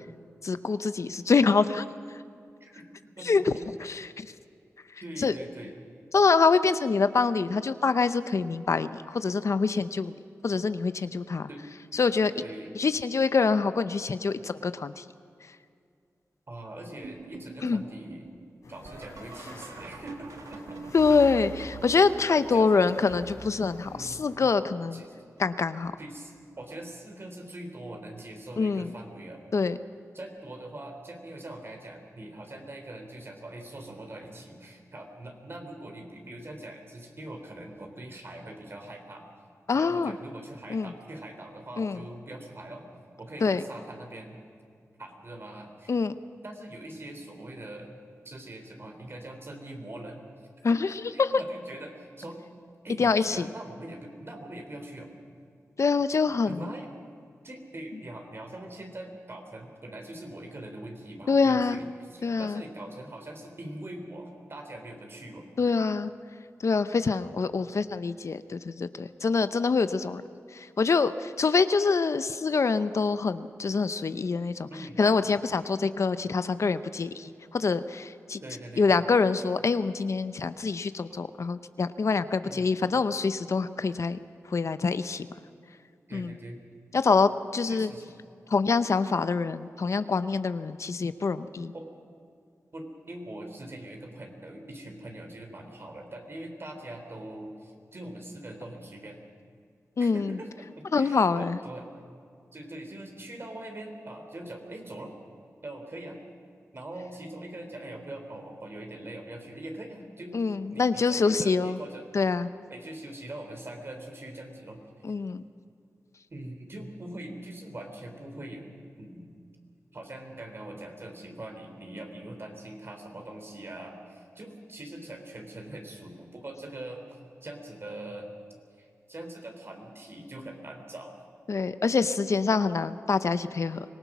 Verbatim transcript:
只顾自己是最好的。是，对对对。通常他会变成你的伴侣，他就大概是可以明白你，或者是他会迁就你，或者是你会迁就他。对所以我觉得一对。你去迁就一个人，好过你去迁就一整个团体。啊，而且一整个团体，老实讲会气死欸。对，我觉得太多人可能就不是很好，四个可能其实刚刚好。对四，我觉得四个是最多我能接受的一个嗯，范围了。对，再多的话，这样因为像我刚才讲，你好像那个人就想说，哎，说什么都要一起。好，那那如果你比比如这样讲，之前因为我可能我对海会比较害怕，然后我讲啊，如果去海岛嗯去海岛的话，我嗯，就不要出海咯，我可以在对，沙滩那边躺着嘛。嗯，但是有一些所谓的这些什么应该叫正义魔人，他就觉得说，哎，一定你不去啊，要一起。那我们也不那我们也不要去哦。对啊，就很，来，这诶，你好，你好像现在搞成本来就是我一个人的问题嘛，我对啊，不要去，但是对啊，你搞成好像是因为我大家没有得去哦。对啊，对啊，非常，我我非常理解，对对对对，真的真的会有这种人。我就除非就是四个人都很就是很随意的那种，可嗯，能我今天不想做这个，其他三个人也不介意，或者其对对对有两个人说，哎，我们今天想自己去走走，然后两另外两个人不介意，反正我们随时都可以再回来在一起嘛。嗯，对对对，要找到就是确实是。同样想法的人，同样观念的人，其实也不容易。哦，不，因为我之前有一个朋友，一群朋友就是蛮好的，但因为大家都就我们四个人都很随便。嗯，那很好哎。都都对对，就是去到外面啊，就讲哎走了，哦可以啊。然后其中一个人讲哎我不要，哦我有一点累，我不要去，也可以啊。就嗯，那你就休你你走你的，息哦。你或者对啊，你去休息了，我们三个人出去这样子咯。嗯，嗯，就不会就是完全不会有嗯，好像刚刚我讲这种情况，你你要你又担心他什么东西啊，就其实全全程很舒服。不过这个这样子的这样子的团体就很难找。对，而且时间上很难大家一起配合。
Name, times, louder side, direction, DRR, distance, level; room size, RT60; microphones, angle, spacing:
voice 1, 0.4-1.8 3.2-3.5 3.8-4.1 5.2-5.3 6.1-10.1 10.4-11.5 11.9-12.3 12.7-15.0 17.6-17.8 20.9-25.0 25.4-25.9 28.6-28.9 29.5-29.8 39.7-40.1 40.7-40.9 41.8-42.0 43.4-43.6 45.9-46.1 50.6-50.9 51.2-51.3 53.0-53.5 55.8-56.6 61.3-61.8 62.2-62.6 65.6-66.1 66.6-70.2 70.5-74.7 75.0-78.4 78.8-84.2 84.5-85.3 86.1-86.3 86.9-87.9 88.5-91.7 100.0-100.4 100.9-101.6 110.3-111.8 112.1-112.5 115.0-115.4 131.5-133.8, left 4 dB, 60° left, 12 dB, 0.7 m, -25 dB
voice 2, 2.6-3.9 5.0-5.8 11.5-11.6 12.4-12.7 16.5-18.3 18.7-20.8 21.1-21.2 22.3-22.9 23.9-24.2 24.9-25.1 26.0-29.4 30.1-39.3 39.7-42.9 43.2-44.4 45.0-45.9 46.4-47.9 48.2-50.2 50.7-52.4 52.8-55.1 56.4-56.9 57.4-65.5 74.7-75.0 78.4-78.9 82.4-82.7 86.1-86.6 87.7-88.1 91.7-91.9 92.7-99.2 100.0-101.9 102.5-105.1 105.6-106.2 106.7-110.4 110.7-112.1 112.7-114.8 116.3-118.7 119.0-119.3 119.9-127.0 127.4-128.3 128.8-131.1, right 1 dB, 45° right, 4 dB, 3.6 m, -42 dB
sound 1, 17.0-24.7 25.4-25.9 26.4-27.0 28.3-28.4 29.1-29.4 31.6-31.7 34.0-34.1, right 4 dB, 80° right, 1.5 m, -46 dB
sound 2, 18.6-24.4, left 2 dB, 85° left, 4.4 m, -48 dB
24.5 x 18.5 x 6.1 m, 2.3 s
cardioid pair, 65°, 6 cm